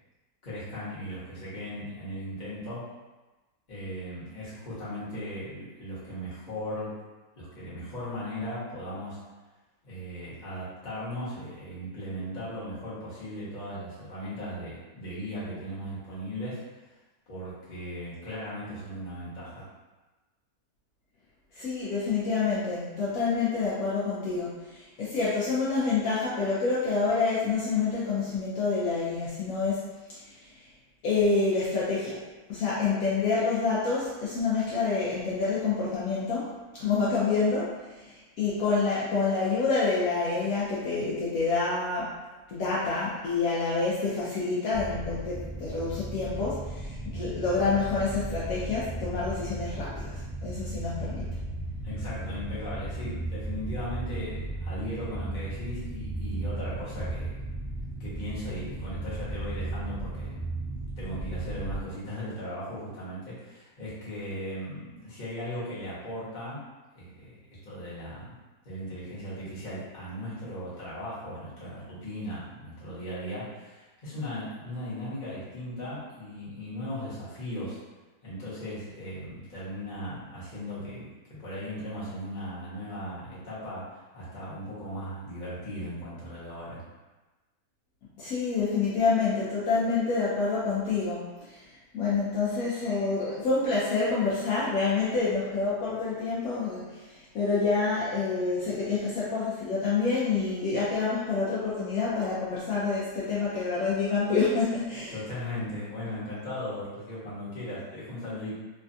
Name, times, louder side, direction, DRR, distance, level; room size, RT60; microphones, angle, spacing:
voice 1, 0.4-2.9 3.7-7.0 7.4-9.2 9.8-16.6 17.3-19.7 51.8-57.4 58.0-60.4 61.0-66.7 66.9-68.3 68.6-77.8 78.2-86.8 105.1-108.6, equal, 35° left, -10 dB, 1.0 m, -37 dB
voice 2, 21.5-30.5 31.0-32.2 32.5-42.2 42.5-51.4 88.2-105.1, left 4 dB, 70° left, -7 dB, 1.0 m, -28 dB
sound 1, 44.7-61.8, right 2 dB, 15° left, 1.0 m, -35 dB
3.2 x 2.3 x 2.6 m, 1.2 s
omnidirectional pair, 1.6 m